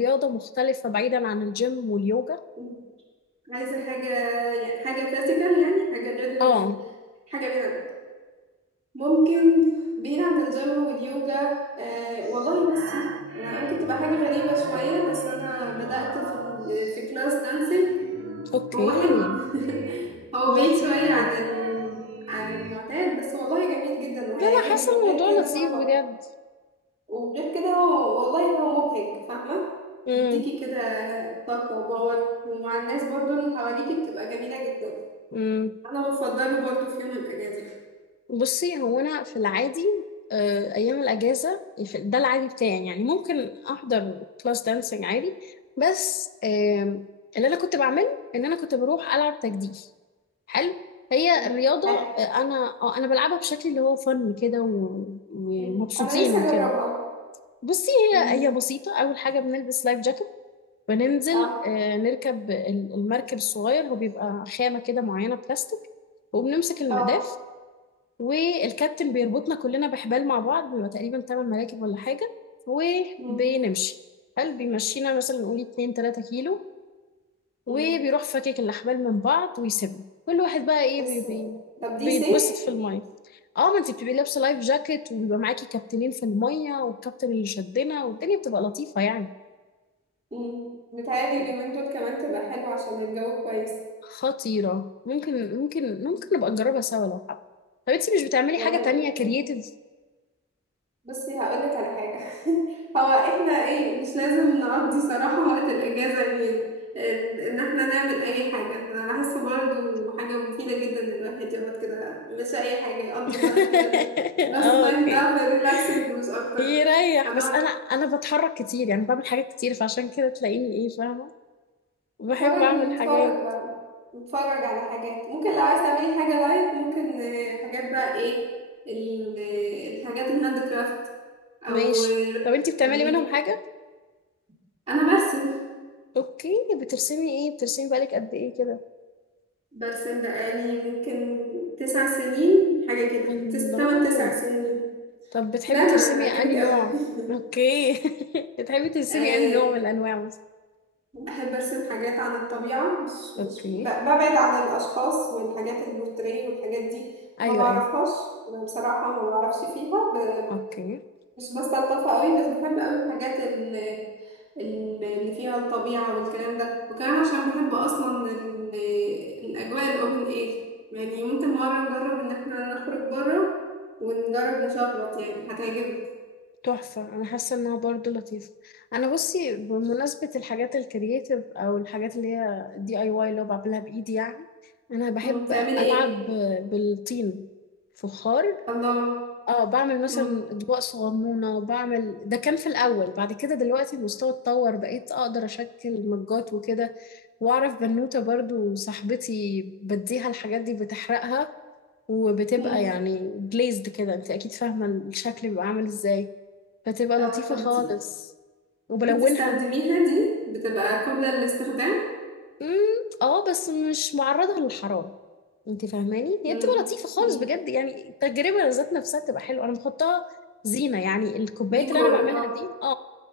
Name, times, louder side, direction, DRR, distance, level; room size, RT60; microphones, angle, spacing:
voice 1, 0.0-2.4 6.4-6.8 18.5-19.4 20.5-21.3 24.4-26.2 30.1-30.5 35.3-35.8 38.3-45.4 45.8-47.1 47.3-49.9 50.5-50.8 51.1-56.7 57.6-60.3 60.9-65.8 66.3-67.2 68.2-72.3 72.7-73.9 74.4-76.6 77.7-81.6 82.0-83.0 83.6-89.3 94.1-97.4 97.9-99.7 113.3-115.2 115.7-116.1 116.6-121.3 122.2-123.3 131.7-132.1 132.4-133.6 136.1-138.8 143.3-144.4 145.3-146.9 147.3-150.3 153.4-153.9 157.4-157.8 160.5-161.0 176.6-178.5 178.9-184.5 184.9-187.5 188.0-188.6 189.5-196.9 197.4-201.5 202.1-206.3 206.9-208.3 208.9-209.6 212.6-215.1 215.7-220.3 220.6-222.9, left 6 dB, 50° left, 16 dB, 0.3 m, -25 dB
voice 2, 3.5-6.7 7.3-7.8 8.9-18.0 18.7-25.8 27.1-29.7 30.1-34.9 35.8-37.7 51.3-51.6 51.8-52.0 55.6-56.9 58.1-58.4 61.3-61.6 66.9-67.1 73.2-73.4 77.7-77.9 81.0-81.5 81.8-82.4 90.3-90.6 90.9-93.7 98.6-99.5 101.0-102.7 102.9-106.7 106.9-114.0 114.5-116.7 117.2-117.6 122.4-123.7 124.1-128.4 128.9-131.0 131.6-132.4 132.8-133.1 134.9-135.5 139.7-144.8 145.7-147.3 149.1-149.6 151.1-157.1 157.4-160.5 161.4-164.0 164.6-170.5 170.9-173.5 174.0-176.0 185.2-186.0 188.7-189.2 190.1-190.3 202.6-202.8 207.2-207.7 209.4-212.0 216.5-216.8 217.2-217.4 221.7-222.5, right 1 dB, 35° right, -4 dB, 2.4 m, -26 dB
sound 1, 12.2-17.0 17.5-22.8, right 4 dB, 90° right, 0.7 m, -36 dB
15.0 x 5.3 x 5.6 m, 1.3 s
head